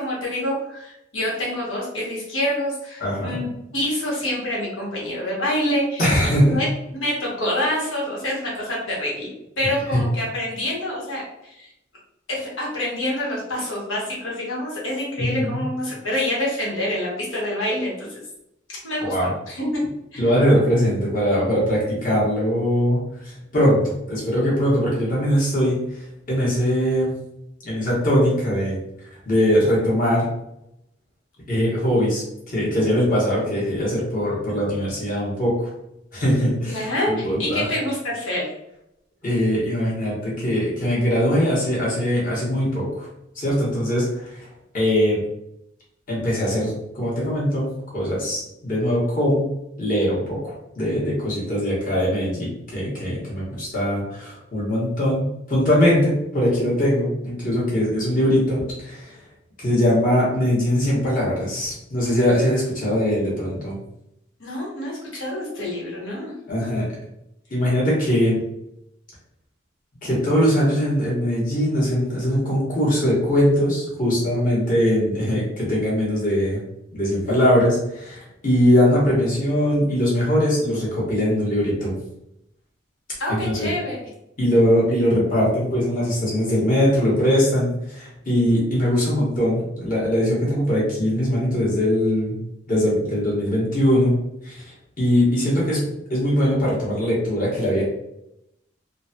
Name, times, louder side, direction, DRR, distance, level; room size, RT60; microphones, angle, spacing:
voice 1, 0.0-6.0 6.4-6.7 7.0-9.3 9.6-11.7 12.3-18.1 18.8-19.1 19.5-19.8 20.1-20.2 36.6-38.5 64.4-66.3 83.2-84.1, left 1 dB, 85° left, -4 dB, 1.2 m, -26 dB
voice 2, 3.0-3.4 6.0-6.6 9.9-10.0 15.2-15.6 19.0-19.3 20.2-27.1 27.6-28.8 29.2-30.3 31.5-35.7 36.1-37.6 39.2-43.1 43.3-44.5 44.7-45.2 46.1-47.7 47.9-49.5 49.8-59.2 59.6-63.8 66.5-66.9 67.5-68.4 70.0-76.6 76.9-81.9 83.3-83.7 84.4-92.3 92.7-94.1 94.4-95.8 96.1-97.8, equal, 45° left, -7 dB, 1.1 m, -21 dB
3.1 x 2.2 x 2.7 m, 0.83 s
head